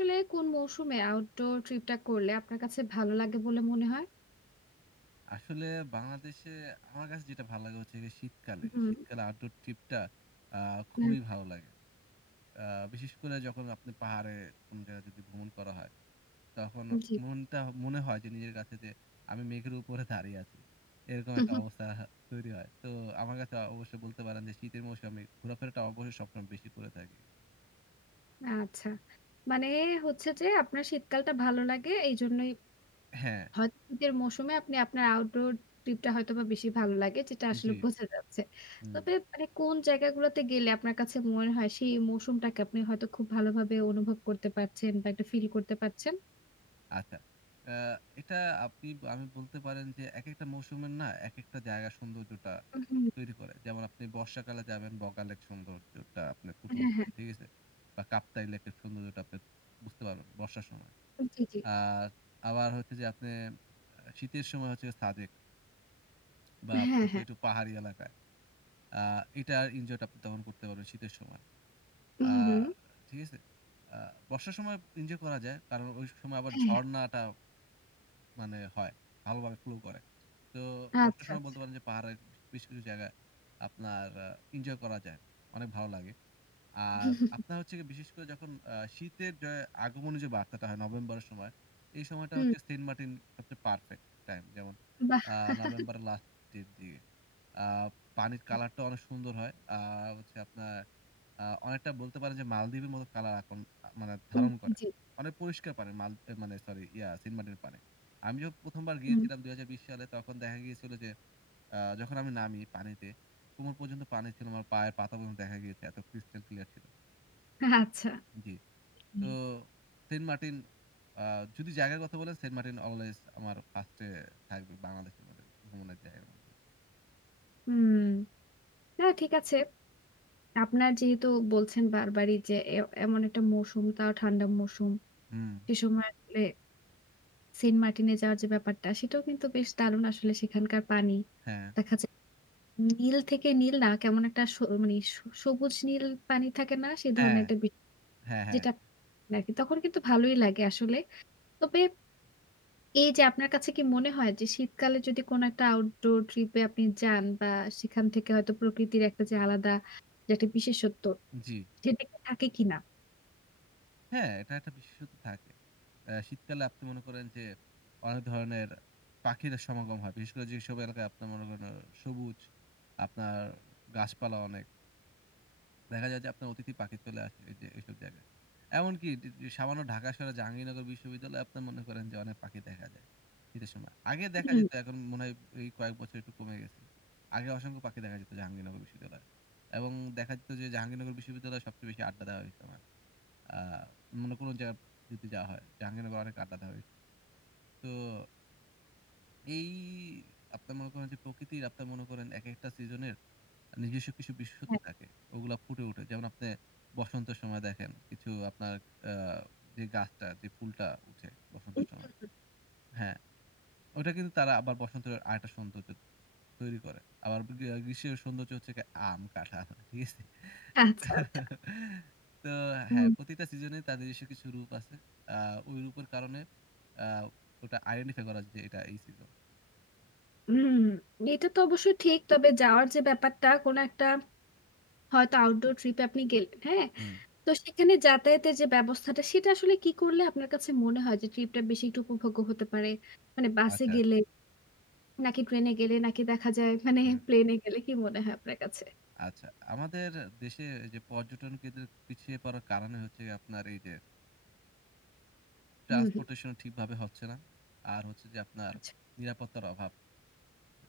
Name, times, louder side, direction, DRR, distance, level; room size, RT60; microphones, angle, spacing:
voice 1, 0.0-4.1 8.7-8.9 11.0-11.2 16.9-17.2 21.4-21.6 28.4-29.0 29.5-32.6 33.5-35.6 35.9-46.2 52.7-53.1 56.7-57.1 61.2-61.6 66.7-67.2 72.2-72.7 76.5-76.8 80.9-81.4 87.0-87.3 92.3-92.5 95.0-95.7 104.3-104.5 104.8-104.9 109.1-109.3 117.6-118.2 119.1-119.3 127.7-128.2 129.0-129.7 130.5-135.0 135.7-136.5 137.6-141.2 141.9-142.0 142.8-147.6 148.5-148.7 149.3-151.2 151.6-151.9 152.9-160.0 160.3-161.2 161.8-162.0 162.2-162.8 184.4-184.7 204.7-204.8 211.8-211.9 220.7-221.2 222.9-223.1 230.5-234.3 235.1-243.0 243.4-244.2 245.2-248.8 255.9-256.1, left 2 dB, 45° left, 1.6 m, -29 dB
voice 2, 5.3-8.7 9.1-10.1 10.5-11.7 12.5-15.9 16.6-18.9 19.3-20.4 21.1-27.1 33.1-33.5 37.5-37.9 38.8-39.1 46.9-47.2 47.6-52.6 53.2-56.9 57.2-57.4 58.0-59.4 59.8-60.8 61.6-62.1 62.4-63.6 64.0-65.3 66.6-68.1 68.9-71.4 72.2-72.7 73.1-73.4 73.9-77.3 78.4-78.9 79.3-80.0 80.5-82.2 82.5-83.1 83.6-85.2 85.5-86.1 86.7-87.2 87.5-91.5 91.9-93.2 93.6-93.8 94.3-94.8 95.3-96.2 96.5-97.0 97.5-97.9 98.2-100.8 101.4-104.6 105.2-107.8 108.2-111.2 111.7-113.1 113.6-116.6 118.3-118.6 119.2-119.7 120.1-120.7 121.1-125.1 125.6-126.3 135.3-135.6 141.5-141.7 147.2-147.5 148.2-148.6 161.3-161.7 164.1-165.0 165.2-165.4 166.0-167.6 168.0-168.8 169.2-172.3 173.0-174.6 175.9-178.2 178.7-183.0 183.5-186.7 187.3-189.2 189.7-192.8 193.5-194.8 195.1-196.8 197.8-198.3 199.4-200.3 200.5-203.2 203.8-204.9 205.3-206.6 206.9-207.9 208.3-209.5 209.8-211.0 211.5-212.1 212.9-213.2 213.9-215.8 216.6-219.7 219.9-220.1 220.4-220.7 221.0-222.1 222.4-225.0 225.3-226.5 227.0-227.3 227.7-229.3 237.0-237.2 243.6-244.0 247.0-247.2 249.2-251.9 252.2-254.0 255.9-257.4 257.8-258.8 259.2-259.9, right 2 dB, 45° right, 7.9 m, -39 dB
open air
head